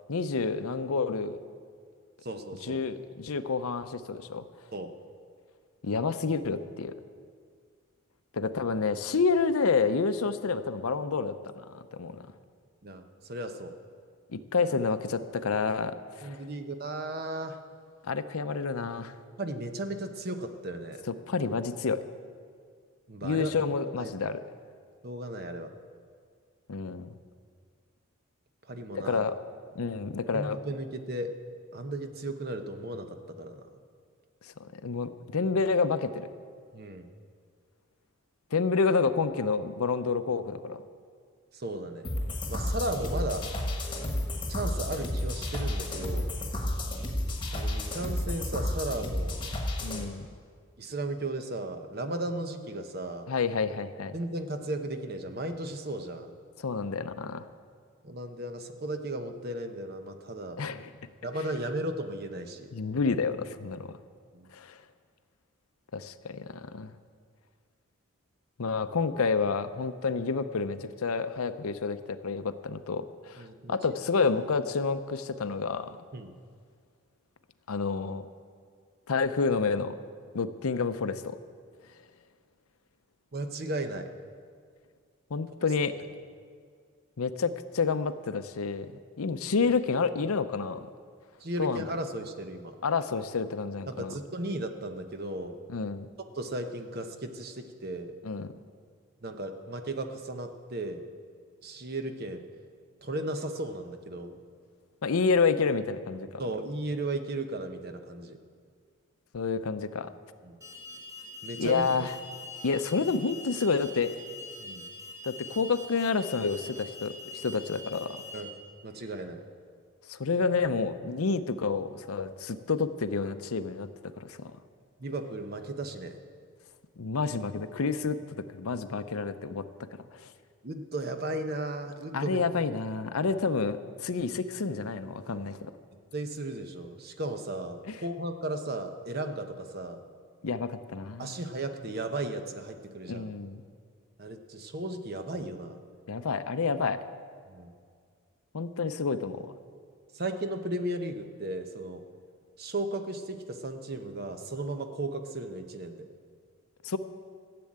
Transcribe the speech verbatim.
にじゅう何ゴール、そうそうそう 10, じゅう後半アシストでしょ。そうやばすぎるっていう。だから多分ね シーエル で優勝してれば多分バロンドールだったかなって思うな。いやそれはそう。いっかい戦で負けちゃったからリーグなあれ悔やまれるな。パリめちゃめちゃ強かったよね。そうパリマジ強い。優勝もマジである。しょうがないあれは。うん。パリもなだからうんだから抜けてあんだけ強くなると思わなかったからな。そうね。もうデンベレが化けてる。うん。デンベレがだから今季のバロンドール候補だから。そうだね。まあサラもまだチャンスある気はしてるんだけど、いかんせんさサラも、うん、イスラム教でさラマダンの時期がさ、はいはいはいはい、全然活躍できないじゃん。毎年そうじゃん。そうなんだよな。なんだよな、そこだけがもったいないんだよな。まあただラマダンやめろとも言えないし。無理だよなそんなのは。確かにな。まあ今回は本当にリバプールめちゃくちゃ早く優勝できたからよかったのと、あとすごい僕は注目してたのが、うん、あの台風の目のノッティンガム・フォレスト。間違いない。本当にめちゃくちゃ頑張ってたし、今 シーエル 権あるいるのかな。 シーエル 権争いしてる今。争いしてるって感じなのかな。なんかずっとにいだったんだけど、うん、ちょっと最近ガス欠してきて、うん、なんか負けが重なって シーエル 権取れなさそうなんだけど、まあ、イーエル はいけるみたいな感じか。そう、イーエル はいけるかなみたいな感じ。そういう感じか。めちゃいやー、いや、それでも本当にすごい。だって、うん、だって降格圏争いをしてた 人, 人たちだから、うん、間違いない。それがね、もうにいとかをさ、ずっと取ってるようなチームになってたからさ。リバプール負けたしね。マジ負けた。クリス・ウッドとかマジ負けられて終わったから。ウッドやばいな。あれやばいな。あれ多分次移籍するんじゃないの？わかんないけど。絶対するでしょ。しかもさ、後半からさ、エランガとかさ、やばかったな。足速くてやばいやつが入ってくるじゃん。うん、あれって正直やばいよな。やばい。あれやばい。うん、本当にすごいと思うわ。最近のプレミアリーグって、その、昇格してきたさんチームがそのまま降格するのいちねんで。そ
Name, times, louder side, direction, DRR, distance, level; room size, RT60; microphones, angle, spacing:
voice 1, 0.1-1.4 2.6-4.5 5.8-6.9 8.3-12.2 14.3-16.4 18.0-19.1 21.3-22.0 23.2-24.4 26.7-27.1 28.9-29.3 29.7-30.6 34.6-36.3 38.5-40.8 49.8-50.3 53.3-54.1 56.6-57.5 60.6-60.9 62.7-64.0 64.5-64.8 65.9-66.9 68.6-76.0 77.7-78.2 79.1-80.0 80.3-81.4 85.3-85.9 87.2-88.9 89.2-90.8 91.6-91.9 92.8-94.1 95.7-96.1 98.2-98.5 105.0-106.4 109.3-110.1 111.6-112.1 112.6-114.1 115.2-118.2 120.1-124.5 127.0-128.2 128.5-129.7 130.1-130.2 132.1-135.7 140.4-141.4 143.1-143.6 146.1-147.0 148.5-149.5 156.8-157.0, left 4 dB, 90° left, 12 dB, 0.6 m, -29 dB
voice 2, 2.2-2.8 4.7-4.9 12.8-13.7 14.7-14.8 16.2-17.6 19.4-21.0 23.1-23.5 24.0-24.1 25.0-25.7 28.7-29.2 30.3-31.3 31.7-33.7 36.7-37.1 41.5-42.1 42.5-43.4 44.5-46.3 47.5-49.3 50.8-53.3 54.1-56.3 58.0-60.8 61.2-62.7 64.3-64.5 73.4-73.7 76.1-76.3 83.3-84.1 91.4-92.8 93.9-95.6 96.3-98.1 99.2-101.0 101.6-102.4 103.0-104.3 106.4-108.4 110.4-110.6 111.4-111.8 114.6-114.8 118.3-118.5 118.8-119.4 125.0-126.2 130.6-132.4 136.1-140.0 141.2-143.3 144.2-145.8 147.5-147.7 150.1-152.0 152.6-156.1, right 1 dB, 45° right, 7 dB, 0.9 m, -35 dB
sound 1, 42.0-50.0, left 1 dB, 20° left, 1.4 m, -32 dB
Alarm, 110.6-118.4, left 2 dB, 15° right, 2.9 m, -44 dB
14.0 x 7.7 x 8.6 m, 2.1 s
head